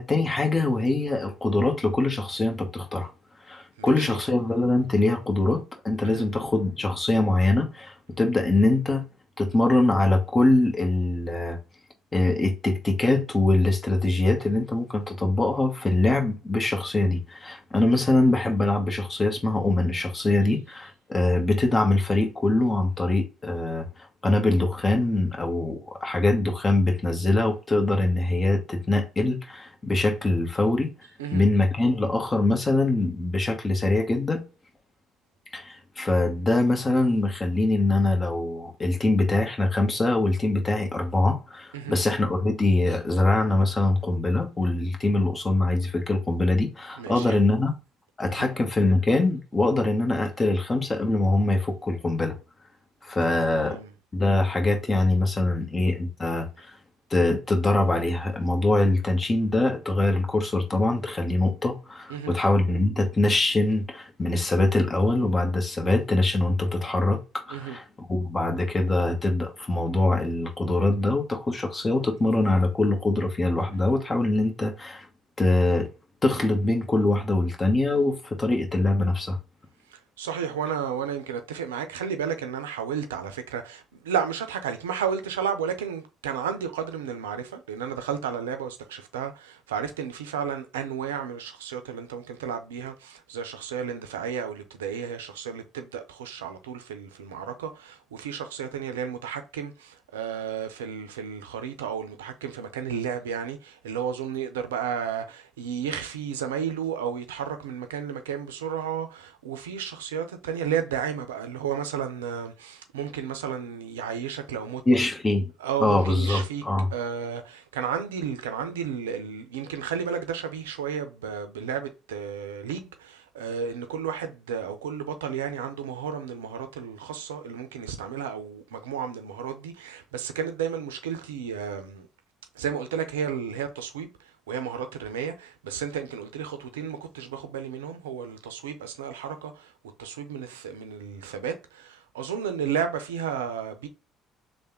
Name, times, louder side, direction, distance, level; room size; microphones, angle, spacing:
voice 1, 0.0-3.1 3.5-9.1 9.4-11.6 12.1-23.9 24.2-30.9 31.3-34.4 35.5-47.7 48.2-52.4 53.0-53.8 54.1-56.7 57.1-67.2 67.5-75.1 75.4-75.9 76.2-79.4 114.9-115.5 115.8-116.9, left 2 dB, 30° left, 1.1 m, -23 dB
voice 2, 3.8-4.2 6.0-6.3 31.2-31.5 41.7-42.0 47.0-47.4 48.3-48.5 53.2-53.9 62.1-62.4 67.5-67.8 79.9-114.8 115.6-116.6 116.9-132.1 132.5-139.7 140.0-143.9, right 7 dB, 85° right, 0.4 m, -32 dB
3.3 x 2.2 x 4.2 m
hypercardioid pair, 55°, 0 cm